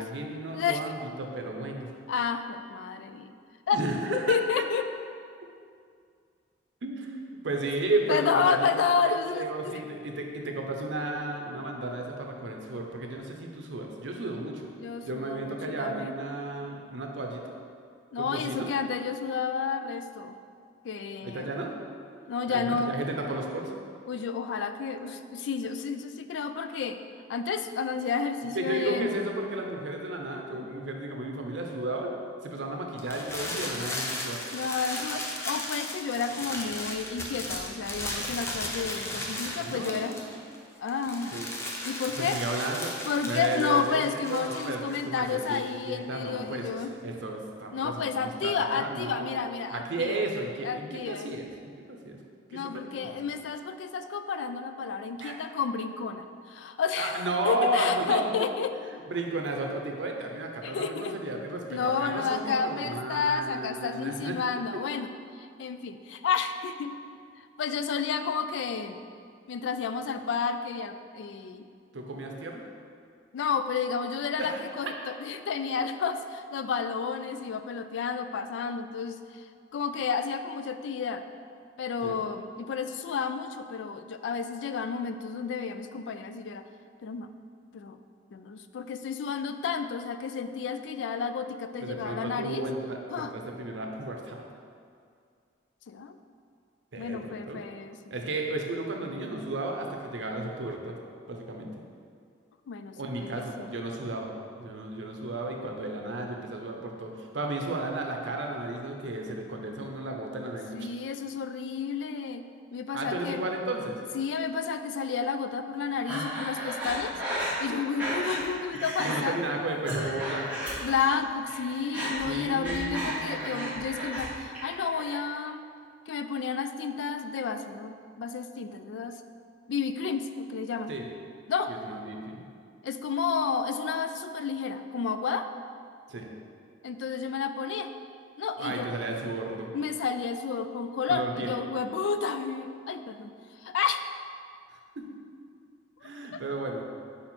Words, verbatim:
Sí, no todo adulto, pero bueno. Ah, madre mía. Pues sí. Perdón, perdón. Y te, y te compras una, una bandana de esa para recoger el sudor, porque yo no sé si tú sudas. Yo sudo mucho. Yo, yo me aviento callarme una, una toallita. No, y eso que antes yo sudaba resto. Que... ¿Ahorita ya no? No, ya no. ¿La gente tapó los poros? Pues yo, ojalá que... Sí, yo sí, yo sí creo porque antes cuando hacía ejercicio... Sí, yo digo que es eso porque las mujeres de la nada, yo, mujeres, digamos, mi familia sudaban, se empezaban a maquillar y todo eso. O pues que yo era como muy inquieta, o sea, digamos que en la clase de física, pues yo era... Ah, ¿y por qué? ¿Por qué? No, pues es que vos tienes comentarios ahí en medio que yo... No, pues activa, activa, mira, mira. Activa eso, activa. No, porque me estás, porque estás comparando la palabra inquieta con brincona. O sea... No, no, brincona es otro tipo de término, acá no sería de respeto. No, no, acá me estás, acá estás insinuando. Bueno, en fin. Pues yo solía como que, mientras íbamos al parque y... y... ¿Tú comías tierra? No, pero digamos, yo era la que tenía los, los balones, iba peloteando, pasando, entonces como que hacía con mucha actividad, pero, sí. Y por eso sudaba mucho, pero yo, a veces llegaban momentos donde veía a mis compañeras y yo era, pero no, pero yo no, ¿por qué estoy sudando tanto? O sea, que sentías que ya la gótica te pero llegaba a la nariz. ¡Ah! ¿Sí? ¿Ah? Bueno, fue, fue... Es que es que uno cuando niño no sudaba hasta que llegaba a la pubertad, básicamente. Bueno, o en mi caso, yo no sudaba, yo no, yo no sudaba y cuando de la nada yo empecé a sudar por todo. Para mí sudar la, la cara, la nariz, ¿no? Que se le condensa a uno la gota en la nariz. Sí, eso es horrible. Me pasa ah, que, igual entonces? Sí, a mí me pasaba que salía la gota por la nariz o por las pestañas y yo, uy, uy, ¿qué pasa? Blanco, sí, no, y era horrible porque yo, yo es que, ay no, voy a, que me ponían las tintas de base, ¿no? Bases tintas, de las B B creams, lo que le llaman. Sí. No. Sí, es como, es una base súper ligera, como aguada. Sí. Entonces yo me la ponía. No, y ay, yo, te salía el sudor. Me salía el sudor con color. Y yo, ¡hue puta! Ay, perdón. ¡Ay! Pero bueno.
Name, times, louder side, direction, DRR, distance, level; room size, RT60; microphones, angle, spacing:
voice 1, 0.0-1.9 3.7-4.4 6.8-8.8 9.3-14.7 15.0-17.5 18.2-18.7 21.2-21.7 22.5-23.7 28.5-32.1 32.4-34.4 39.6-40.2 41.3-41.5 42.2-46.7 47.0-49.3 49.7-52.2 52.5-53.2 55.2-55.4 57.0-58.3 58.8-64.4 71.9-72.6 74.4-74.6 82.0-82.2 91.8-94.4 96.9-97.6 98.1-101.0 101.3-101.7 103.0-110.9 112.9-114.0 119.0-120.9 122.2-123.8 130.9-131.0 131.7-132.4 136.1-136.3 138.6-139.7 141.1-141.5 145.0-145.1 146.0-146.9, right 2 dB, 90° right, 2 dB, 0.7 m, -33 dB
voice 2, 2.1-3.3 3.7-3.8 4.1-4.9 8.1-9.8 14.8-16.1 18.1-20.3 20.8-21.5 22.3-22.9 24.1-27.0 27.3-29.1 34.5-40.1 40.8-41.4 41.8-42.4 43.1-46.9 47.7-50.2 50.6-51.4 52.5-58.7 60.6-61.2 61.7-65.1 65.6-67.0 67.4-69.0 69.5-71.6 73.3-79.4 79.7-81.2 81.8-86.6 87.0-87.3 87.7-88.0 88.3-92.7 93.1-93.3 95.9-96.2 97.0-98.1 102.7-103.7 110.7-112.4 112.7-113.4 114.1-117.1 117.6-119.4 120.8-125.6 126.1-129.2 129.7-130.9 131.5-131.7 132.8-135.5 136.8-137.9 138.4-138.9 139.7-143.3 143.6-144.1 146.3-146.4, left 6 dB, 90° left, 9 dB, 0.3 m, -31 dB
sound 1, 33.0-40.6 40.9-45.7, left 1 dB, 15° left, 0.5 m, -36 dB
Breathing, 116.1-118.4 118.7-119.2 119.6-121.2 121.4-124.3 124.5-125.2, equal, 10° right, 1.3 m, -33 dB
5.0 x 4.2 x 4.4 m, 2.2 s
head